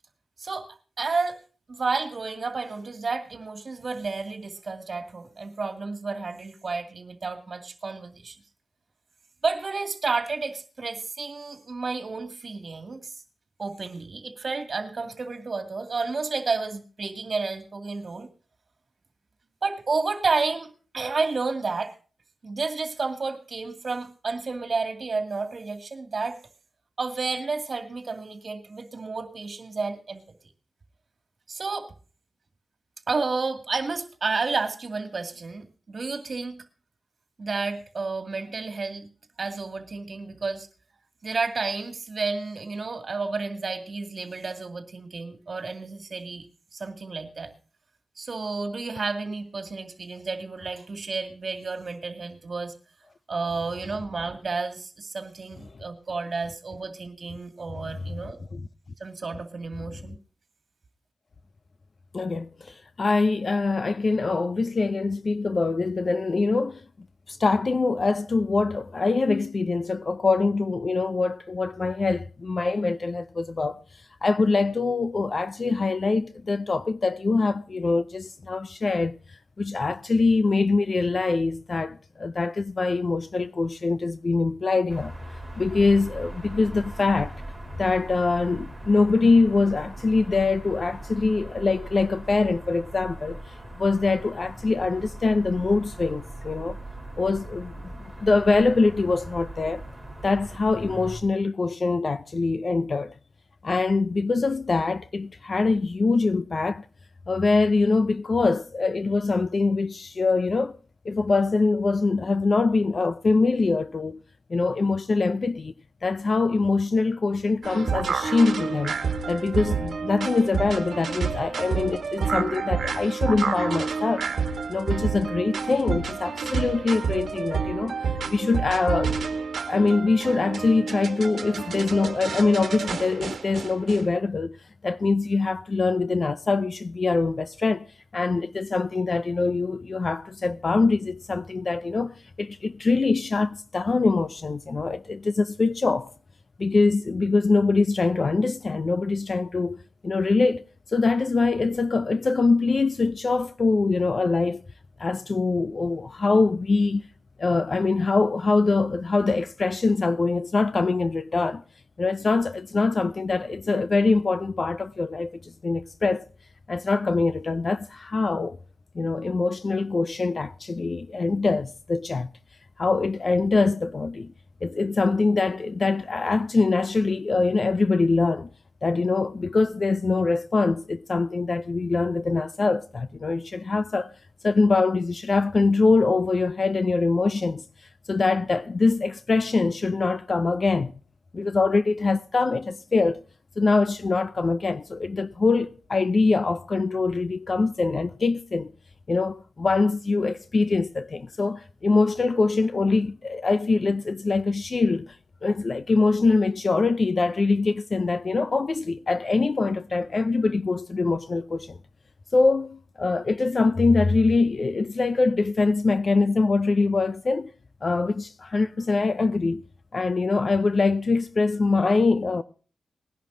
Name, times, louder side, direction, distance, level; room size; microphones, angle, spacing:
voice 1, 1.0-1.4 1.7-8.4 9.4-13.2 13.6-18.3 19.6-21.9 22.4-26.4 27.0-30.2 31.5-31.9 33.1-36.6 37.4-39.1 39.4-40.7 41.2-46.4 46.7-47.5 48.2-52.7 53.3-58.4 59.0-60.2, right 4 dB, 50° right, 2.2 m, -31 dB
voice 2, 62.1-66.8 67.3-73.8 74.2-79.2 79.6-85.1 85.6-87.4 87.8-93.4 93.8-96.8 97.2-97.9 98.2-99.8 100.2-103.1 103.6-106.9 107.3-110.7 111.1-114.2 114.5-115.7 116.0-119.0 119.3-124.3 124.7-128.0 128.3-129.2 129.7-134.6 134.8-137.9 138.1-146.1 146.6-149.8 150.0-150.6 150.9-154.6 155.0-157.1 157.4-161.6 162.0-166.2 166.7-168.6 168.9-172.3 172.8-174.3 174.6-178.5 178.8-184.1 184.4-187.7 188.1-190.9 191.3-193.2 193.6-198.7 199.1-205.1 205.4-211.8 212.3-217.5 217.8-219.6 219.9-222.4, left 3 dB, 45° left, 0.5 m, -23 dB
sound 1, 84.9-101.2, right 1 dB, 5° right, 3.9 m, -40 dB
sound 2, 117.6-134.0, right 5 dB, 80° right, 1.4 m, -29 dB
20.5 x 11.0 x 2.7 m
wide cardioid pair, 95°, 0 cm